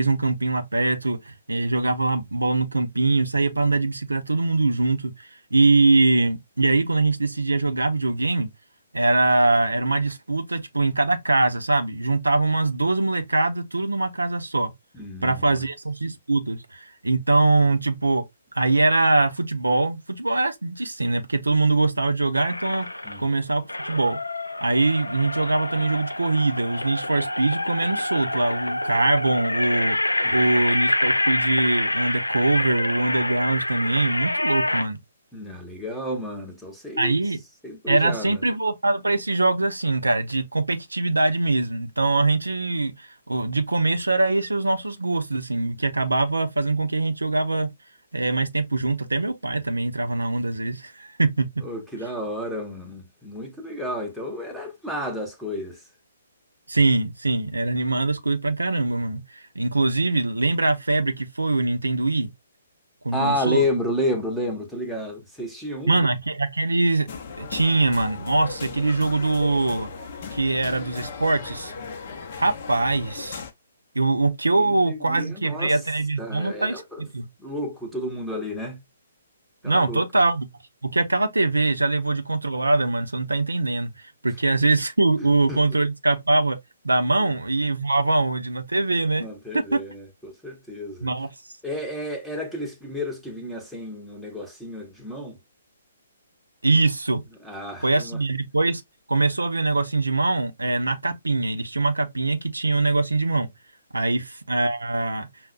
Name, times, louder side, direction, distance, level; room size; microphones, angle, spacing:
voice 1, 0.0-8.5 8.9-14.7 15.2-18.2 18.5-22.9 23.2-24.2 24.6-30.0 30.3-35.0 37.0-37.4 37.9-47.7 48.1-51.5 56.7-62.3 63.0-63.6 65.9-67.1 67.4-69.9 70.3-71.7 72.4-73.4 73.9-77.3 79.6-80.5 80.8-83.9 84.2-86.6 86.8-89.3 89.5-89.8 91.0-91.3 96.6-97.2 97.8-98.8 99.1-103.5 103.9-105.3, right 2 dB, 80° right, 0.6 m, -23 dB
voice 2, 14.9-15.6 23.0-23.3 30.2-30.3 35.3-37.2 37.6-38.4 51.6-55.8 63.1-66.0 74.5-75.8 76.2-77.0 77.4-78.8 79.6-80.0 85.2-85.6 87.1-87.3 89.2-91.1 91.6-95.4 97.4-98.2 104.0-104.2, left 1 dB, ahead, 0.8 m, -31 dB
sound 1, 22.3-23.3 23.7-34.9, left 1 dB, 85° left, 0.3 m, -27 dB
sound 2, 67.1-73.5, left 5 dB, 45° left, 0.6 m, -37 dB
5.4 x 2.1 x 2.4 m
figure-of-eight pair, 130°, 0 cm